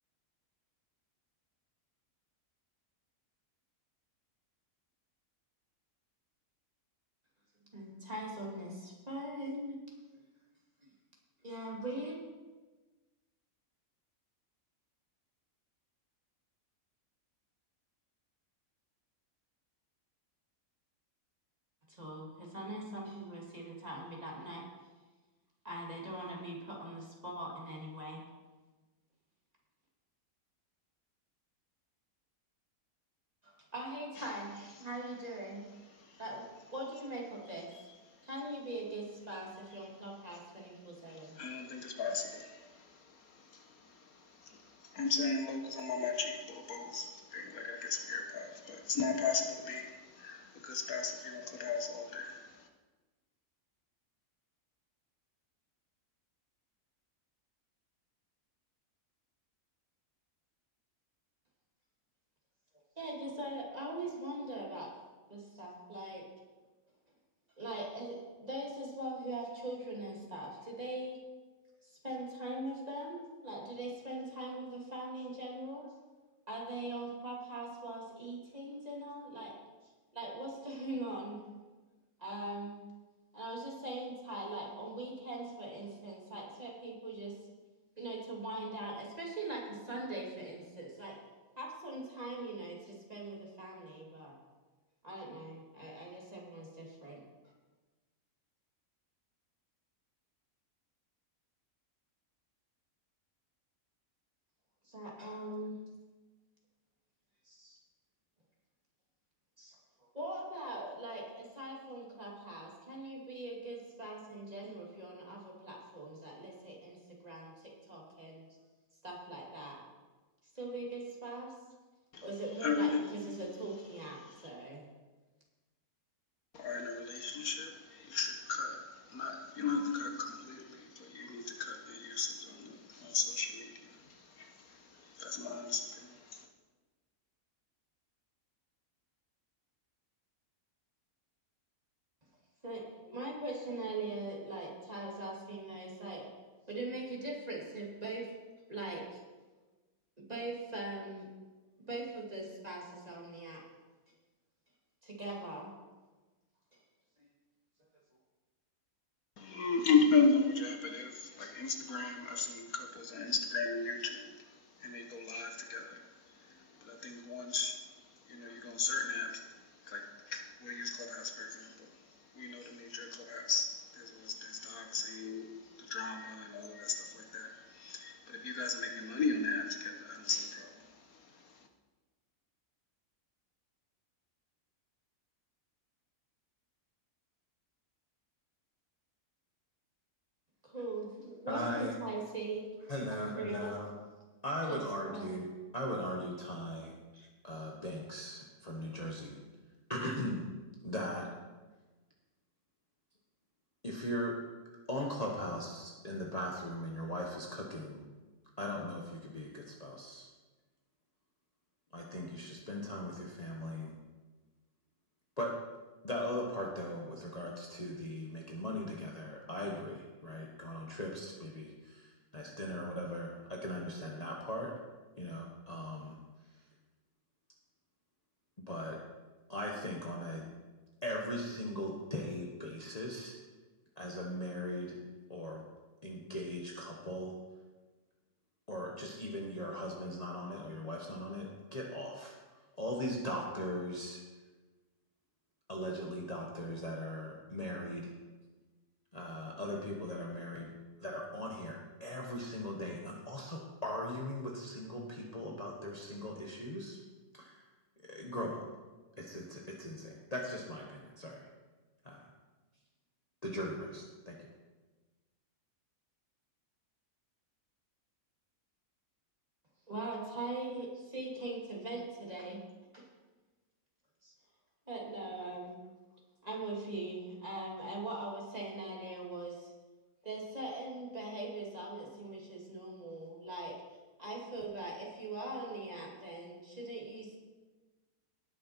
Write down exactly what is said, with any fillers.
I'm saying low because I'm on my cheap little Bose. Things like I get some AirPods, but it's not possible to be a good spouse if you're on Clubhouse all day. Yeah, because I, I always wonder about this stuff, like, like uh, those as well who have children and stuff, do they spend time with them? Like, do they spend time with the family in general? Are they on Clubhouse whilst eating dinner? Like, like what's going on? Um, and I was just saying, Ty, like on weekends, for instance, like it's where people just, you know, to wind down, especially like a Sunday, for instance, like have some time, you know, to spend with the family. But I don't know. I, I guess everyone's different. But um, what about like aside from Clubhouse? Can you be a good spouse in general if you're on other platforms, like let's say Instagram, TikTok, and stuff like that? Still be a good spouse? Or is it more like because it's a talking app, so? Are in a relationship, you should cut, not, you don't have to cut completely, but you need to cut the usage on, the, on social media. That's my honest opinion. So my question earlier, like Ty was asking though, is like, would it make a difference if both, like, both, um, both of the spouses are on the app together? It depends on which app it is. Like Instagram, I've seen couples on Instagram and YouTube, and they go live together. But I think once, you know, you go on certain apps, like we'll use Clubhouse for example, we know the nature of Clubhouse. There's, there's the oxy, the drama, and all of that stuff like that. But if you guys are making money on the app together, I don't see a problem. Cool. I, hello, hello. I would argue, I would argue, Ty uh, Banks from New Jersey, that if you're on Clubhouse in the bathroom and your wife is cooking, I don't know if you could be a good spouse. I think you should spend time with your family. But that other part, though, with regards to the making money together, I agree, right? Going on trips, maybe nice dinner or whatever. I can understand that part, you know. Um, but I think on a every single day basis, as a married or engaged couple, or just even your husband's not on it or your wife's not on it, get off. All these doctors, allegedly doctors that are married, uh, other people that are married, that are on here every single day and also arguing with single people about their single issues, grow up. It's it's it's insane. That's just my opinion. Sorry. Uh, the jury race. Thank you. Wow, Ty C came to vent today. But no, um, I'm with you. Um, and what I was saying earlier was there's certain behaviors I haven't seen which is normal. Like, I feel that if you are on the app, then shouldn't you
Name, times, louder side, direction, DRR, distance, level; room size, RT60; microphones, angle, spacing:
voice 1, 7.7-9.8 11.4-12.2 21.9-24.6 25.6-28.3 33.4-35.7 36.2-36.4 36.7-37.9 38.2-41.4 63.0-64.9 65.3-66.2 67.6-71.2 71.8-75.9 76.5-79.5 80.1-81.4 82.2-82.8 83.3-87.4 88.0-91.2 91.6-94.3 95.0-97.2 104.8-105.8 107.4-107.8 109.6-109.8 110.1-118.5 119.0-119.9 120.5-121.5 122.2-124.9 142.6-146.3 146.7-148.3 148.7-149.2 150.3-151.3 151.9-153.6 155.0-155.7 157.2-157.3 190.6-192.7 193.1-193.8 194.7-195.3 197.1-197.3 269.9-272.6 272.9-273.1 274.2-274.3 274.9-275.8 276.4-279.7 280.2-283.8 284.2-287.4, right 2 dB, 25° right, -3 dB, 2.6 m, -41 dB
voice 2, 41.1-44.1 44.4-52.7 122.1-122.2 122.6-123.0 126.5-136.5 159.4-164.4 164.8-166.1 166.4-167.8 168.2-169.5 169.8-172.0 172.3-181.5, left 4 dB, 75° left, 4 dB, 1.6 m, -36 dB
voice 3, 191.5-191.9 192.9-193.9 194.4-195.5 195.7-196.9 197.4-199.4 199.9-200.5 200.8-201.3 203.8-204.4 204.9-208.1 208.6-210.3 211.9-214.0 215.4-215.5 216.0-224.7 225.2-226.2 228.6-229.0 229.5-230.5 231.0-233.4 234.0-235.0 235.3-235.7 236.0-237.3 238.7-244.2 245.7-248.1 249.1-250.7 251.0-257.0 257.3-257.6 258.1-258.6 259.2-261.5 262.0-262.3 263.4-264.5, left 1 dB, 30° left, -2 dB, 1.2 m, -39 dB
19.0 x 6.4 x 4.4 m, 1.2 s
omnidirectional pair, 1.5 m